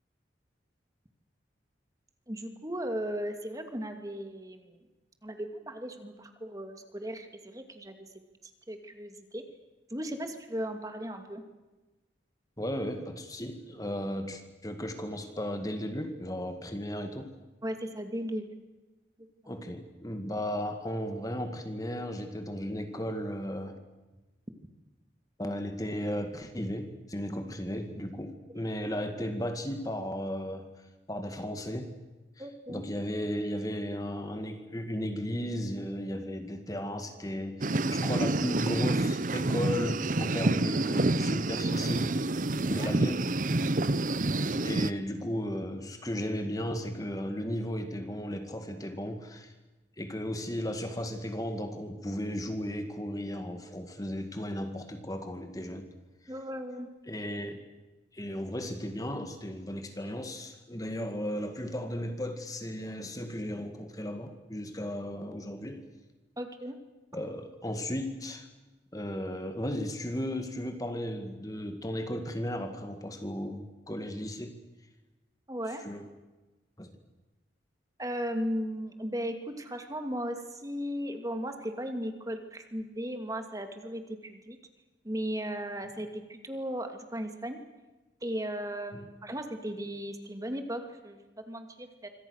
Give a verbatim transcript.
Du coup, heu, c'est vrai qu'on avait, mmh, on n'avait pas parlé sur nos parcours, heu, scolaires et c'est vrai que j'avais cette petite, heu, curiosité. Du coup, je sais pas si tu veux en parler un peu? Ouais, ouais, pas de souci. Euh, tu, tu veux que je commence pas dès le début, genre primaire et tout? Ouais, c'est ça, dès le début. Ok. Bah, en vrai, en primaire, j'étais dans une école, euh, euh, elle était euh, privée, c'est une école privée, du coup, mais elle a été bâtie par, euh, par des Français. OK. Donc, il y avait, il y avait un, un é- une église, euh, il y avait des terrains, c'était, je crois, la plus grosse école en termes de superficie de la ville. Et du coup, euh, ce que j'aimais bien, c'est que euh, le niveau était bon, les profs étaient bons, et que aussi la surface était grande, donc on pouvait jouer, courir, on, on faisait tout et n'importe quoi quand on était jeune. Ouais, ouais, ouais. Et, et en vrai, c'était bien, c'était une bonne expérience. D'ailleurs, euh, la plupart de mes potes, c'est ceux que j'ai rencontrés là-bas jusqu'à aujourd'hui. OK. Ensuite, euh, vas-y, si tu veux, si tu veux parler de ton école primaire, après on passe au collège-lycée, si Ouais. tu veux. Vas-y. Hem, beh, écoute, franchement, moi aussi, bon, moi, c'était pas une école privée, moi, ça a toujours été public, mais heu, ça a été plutôt, du coup, en Espagne et heu, franchement, c'était des c'était une bonne époque, je je vais pas te mentir,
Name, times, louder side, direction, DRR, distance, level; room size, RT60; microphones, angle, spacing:
voice 1, 2.3-4.8 5.2-8.1 8.7-9.4 9.9-11.4 17.6-18.6 28.5-28.6 32.4-32.8 42.8-42.9 43.9-44.3 56.3-56.9 66.4-66.8 75.5-75.8 78.0-84.6 85.0-87.6 88.2-92.1, equal, 20° right, 6 dB, 2.5 m, -36 dB
voice 2, 12.6-17.3 19.5-23.8 25.4-31.9 32.7-42.4 42.7-43.2 44.6-49.5 50.0-55.9 57.1-57.6 58.1-65.8 67.1-68.5 68.9-74.6 75.8-76.1 76.8-77.0, equal, 20° left, 7 dB, 2.1 m, -35 dB
sound 1, 37.6-44.9, right 2 dB, 45° right, 0.9 m, -28 dB
26.5 x 26.0 x 6.5 m, 1.1 s
head